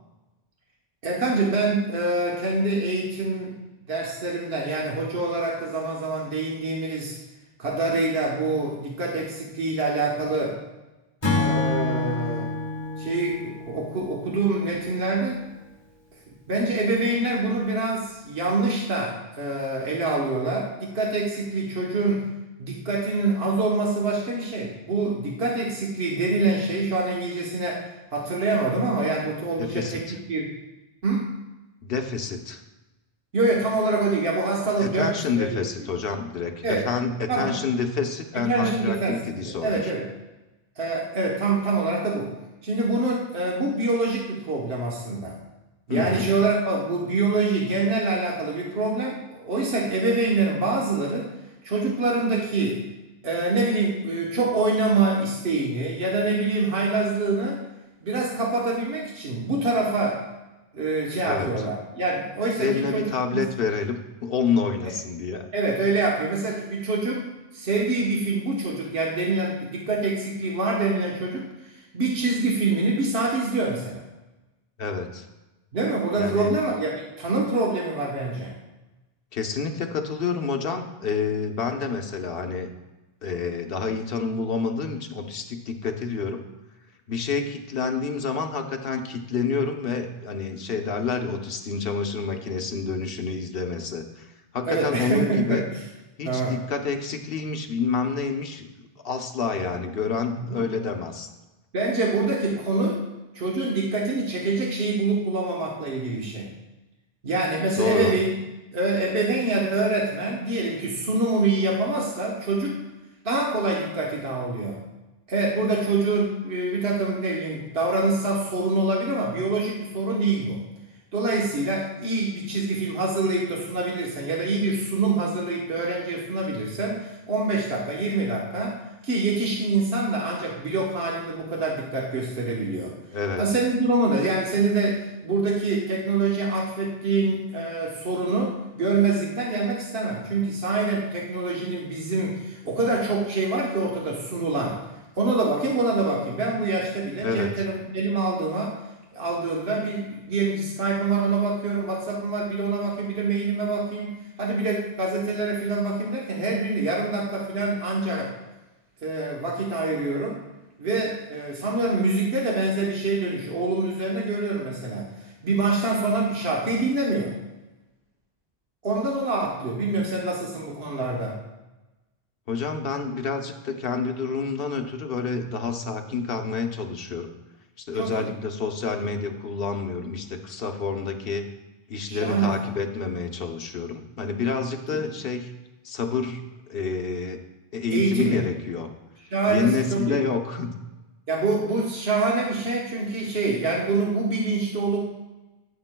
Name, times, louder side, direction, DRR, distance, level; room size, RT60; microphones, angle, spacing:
voice 1, 1.0-3.5 3.8-7.2 7.6-10.6 11.3-12.5 13.0-15.4 16.5-22.3 22.6-30.5 31.0-31.3 33.3-35.6 36.6-36.8 37.3-37.6 38.5-40.1 40.8-42.3 42.6-45.4 45.9-51.3 51.6-52.8 53.2-57.6 58.0-60.2 60.7-63.4 65.5-74.0 75.7-76.9 77.2-78.5 94.7-95.6 96.2-96.6 100.4-100.7 101.7-103.0 103.3-106.5 107.2-108.3 108.7-112.8 113.2-114.8 115.3-120.6 121.1-128.8 129.0-132.9 133.4-144.8 145.2-148.8 149.1-158.3 159.0-160.4 160.8-165.0 165.4-167.3 168.8-171.3 177.9-178.3 182.1-182.5 187.9-188.4 189.3-190.2 191.3-195.0, right 3 dB, 70° right, -3 dB, 1.3 m, -25 dB
Acoustic guitar / Strum, 11.2-14.6, left 3 dB, 25° left, 1.3 m, -27 dB
voice 2, 29.6-30.2 31.8-32.6 34.8-39.8 45.9-46.3 61.2-61.5 62.6-65.5 74.8-75.3 76.2-76.5 79.3-82.7 83.2-86.4 87.1-94.3 94.5-95.6 96.2-98.7 99.0-101.3 107.8-108.1 133.1-133.4 147.2-147.5 172.5-177.3 177.8-181.4 181.9-185.5 185.8-186.4 186.7-187.4 187.7-188.9 189.5-190.8, left 5 dB, 65° left, 5 dB, 1.0 m, -28 dB
13.5 x 6.9 x 2.2 m, 1.0 s
omnidirectional pair, 1.1 m